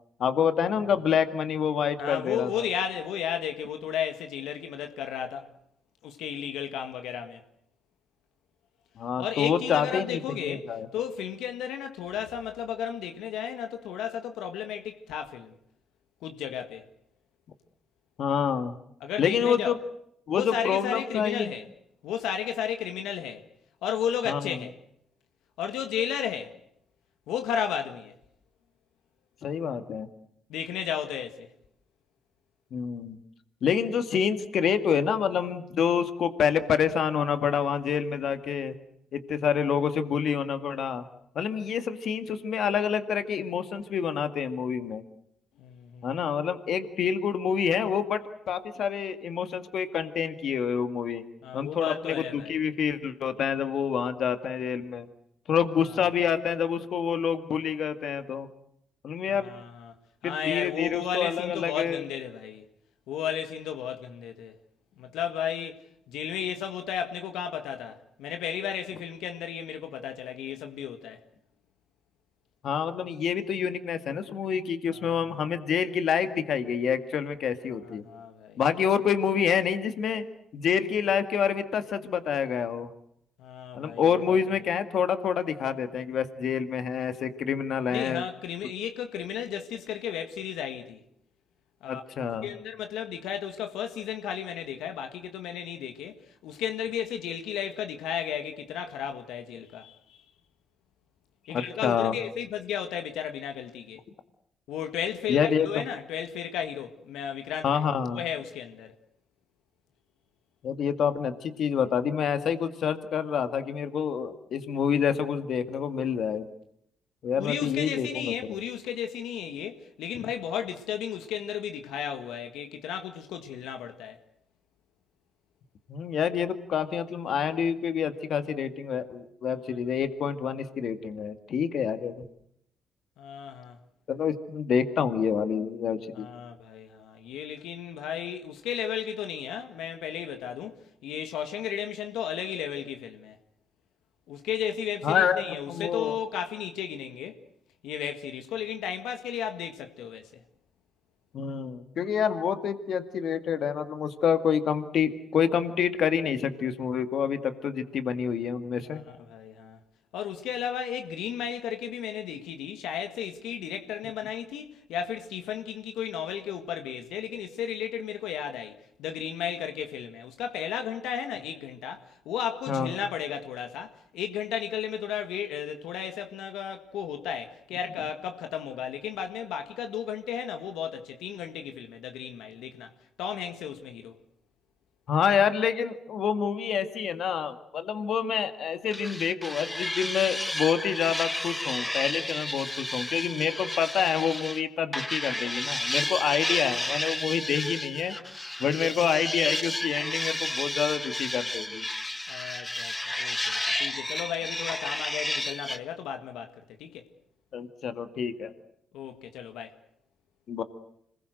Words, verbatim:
आपको बताया ना उनका ब्लैक मनी वो वाइट हाँ कर दे वो रहा वो था। याद है, वो याद है कि वो थोड़ा ऐसे जेलर की मदद कर रहा था उसके इलीगल काम वगैरह में। हाँ और तो एक वो चीज अगर चाहते आप ही नहीं थे कि देखोगे ये खाए। तो फिल्म के अंदर है ना थोड़ा सा, मतलब अगर हम देखने जाए ना तो थोड़ा सा तो प्रॉब्लमेटिक था फिल्म कुछ जगह पे, हाँ अगर लेकिन देखने वो जाओ। जो वो वो जो सारे के सारे प्रॉब्लम था क्रिमिनल ये। है, वो सारे के सारे क्रिमिनल है और वो लोग हाँ अच्छे हाँ हैं, और जो जेलर है वो खराब आदमी है, सही बात है। देखने जाओ तो ऐसे। हम्म लेकिन जो सीन्स क्रिएट हुए ना, मतलब जो उसको पहले परेशान होना पड़ा वहां जेल में जाके, इतने सारे लोगों से बुली होना पड़ा, मतलब ये सब सीन्स उसमें अलग अलग तरह के इमोशंस भी बनाते हैं मूवी में, है ना। मतलब एक फील गुड मूवी है वो, बट काफी सारे इमोशंस को एक कंटेन किए हुए वो मूवी। हाँ हम वो थोड़ा बात तो अपने को है भाई। दुखी भी फील होता है जब वो वहां जाते हैं जेल में, थोड़ा गुस्सा भी आता है जब उसको वो लोग बुली करते हैं, तो मतलब यार हाँ हाँ फिर हाँ यार, धीरे वो धीरे वो उसको वाले अलग सीन तो अलग। बहुत गंदे थे भाई, वो वाले सीन तो बहुत गंदे थे। मतलब भाई जेल में ये सब होता है अपने को कहाँ पता था, मैंने पहली बार ऐसी फिल्म के अंदर ये मेरे को पता चला कि ये सब भी होता है। हाँ मतलब ये भी तो यूनिकनेस है ना उस मूवी की, कि उसमें हम हमें जेल की लाइफ दिखाई गई है एक्चुअल में कैसी होती हाँ है। हाँ भाई। बाकी और कोई मूवी है नहीं जिसमें जेल की लाइफ के बारे में इतना सच बताया गया हो। हाँ मतलब भाई और मूवीज में क्या है, थोड़ा थोड़ा दिखा देते हैं कि बस जेल में है, ऐसे क्रिमिनल नहीं हैं। हाँ, क्रिमि ये एक क्रिमिनल जस्टिस करके वेब सीरीज आई थी, आ, अच्छा। उसके अंदर मतलब दिखाया, तो उसका फर्स्ट सीजन खाली मैंने देखा है, बाकी के तो मैंने नहीं देखे। उसके अंदर भी ऐसे जेल की लाइफ का दिखाया गया है कि कितना खराब होता है जेल का। एक लड़का अच्छा उधर भी ऐसे ही फंस गया होता है बेचारा बिना गलती के। वो ट्वेल्थ फेल का यार ये हीरो तो है ना, ट्वेल्थ फेल का हीरो मैं विक्रांत हाँ हाँ मैसी, वो है उसके अंदर। यार ये तो आपने अच्छी चीज बता दी। मैं ऐसा ही कुछ सर्च कर रहा था कि मेरे को इस मूवी जैसा कुछ देखने को मिल जाए, तो यार मैं पूरी तो उसके यही जैसी नहीं देखूंगा है, फिर। पूरी उसके जैसी नहीं है ये, लेकिन भाई बहुत डिस्टर्बिंग उसके अंदर भी दिखाया हुआ है कि कितना कुछ उसको झेलना पड़ता है। हम्म, यार ये तो काफी मतलब आईएमडीबी पे भी अच्छी खासी रेटिंग है, वेब सीरीज है, एट पॉइंट वन इसकी रेटिंग है, ठीक है यार ये तो। हाँ हाँ चलो इस- देखता हूँ ये वाली वेब सीरीज। हाँ भाई हाँ, ये लेकिन भाई उसके लेवल की तो नहीं है, मैं पहले ही बता दूं। ये शॉशैंक रिडेम्पशन तो अलग ही लेवल की फिल्म है, उसके जैसी वेब हाँ सीरीज यार नहीं है, मतलब उससे वो तो काफी नीचे गिनेंगे ये वेब सीरीज को, लेकिन टाइम पास के लिए आप देख सकते हो वैसे। हम्म क्योंकि यार वो तो इतनी अच्छी रेटेड है, मतलब उसका कोई कम्पीट कोई कम्पीट कर ही नहीं सकती उस मूवी को अभी तक तो, जितनी बनी हुई है उनमें से। हाँ भाई हाँ। और उसके अलावा एक ग्रीन माइल करके भी मैंने देखी थी, शायद से इसकी डायरेक्टर ने बनाई थी या फिर स्टीफन किंग की कोई नॉवेल के ऊपर बेस्ड है, लेकिन इससे रिलेटेड मेरे को याद आई। द ग्रीन माइल करके फिल्म है, उसका पहला घंटा है ना, एक घंटा वो आपको झेलना हाँ पड़ेगा थोड़ा सा। एक घंटा निकलने में थोड़ा वेट, थोड़ा ऐसे अपना का- को होता है कि यार क- कब खत्म होगा, लेकिन बाद में बाकी का दो घंटे है ना वो बहुत अच्छे। तीन घंटे की फिल्म है द ग्रीन माइल, देखना। टॉम हैंक्स है उसमें हीरो। हाँ यार लेकिन वो मूवी ऐसी है ना, मतलब वो मैं ऐसे दिन देखूंगा जिस दिन मैं बहुत ही ज्यादा खुश हूँ, पहले से मैं बहुत खुश हूँ, क्योंकि मेरे को पता है वो मूवी इतना दुखी कर देगी ना। मेरे को आइडिया है, मैंने वो मूवी देखी नहीं है, बट मेरे को आइडिया है कि उसकी एंडिंग मेरे को बहुत ज्यादा दुखी कर देगी। अच्छा अच्छा, ओके ओके, ठीक है। चलो भाई अभी थोड़ा काम आ गया है तो निकलना पड़ेगा, तो बाद में बात करते हैं, ठीक है। चलो ठीक है। ओके चलो बाय। ब-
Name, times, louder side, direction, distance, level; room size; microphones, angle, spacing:
voice 1, 0.2-2.5 9.0-10.9 18.2-18.7 19.2-19.7 20.3-21.5 24.3-24.6 29.4-30.1 32.7-33.2 33.6-38.7 39.1-41.0 41.4-45.0 46.0-48.2 48.5-51.2 51.5-55.1 55.5-58.5 59.0-59.5 60.2-62.0 72.6-78.0 78.6-80.2 80.5-82.9 83.8-88.2 91.9-92.5 101.5-102.1 105.3-105.7 107.6-108.2 110.6-116.4 117.2-118.3 125.9-132.1 134.1-136.3 145.0-145.4 145.7-146.2 151.3-159.0 172.7-172.9 185.1-198.1 198.6-201.9 207.5-208.5 210.5-210.6, left 7 dB, 65° left, 2.0 m, -27 dB
voice 2, 2.0-5.5 6.0-7.4 9.2-15.5 16.2-16.8 19.0-19.8 20.3-21.7 22.0-23.4 23.8-24.7 25.6-26.5 27.3-28.1 30.5-31.5 45.6-46.1 51.4-52.6 55.9-56.0 59.3-59.9 60.2-62.6 63.1-64.6 65.0-71.2 74.9-75.2 77.8-78.6 83.4-84.4 87.9-91.0 91.8-100.2 101.5-104.0 104.7-107.8 108.1-108.9 117.4-124.2 133.2-133.8 136.1-143.4 144.3-147.4 147.8-150.4 158.9-159.8 160.1-182.9 183.2-184.2 202.3-207.1 208.9-209.7, left 9 dB, 90° left, 1.8 m, -34 dB
sound 1, 188.9-194.6 194.9-205.8, left 1 dB, 10° left, 1.3 m, -32 dB
26.5 x 21.0 x 7.9 m
cardioid pair, 90°, 0 cm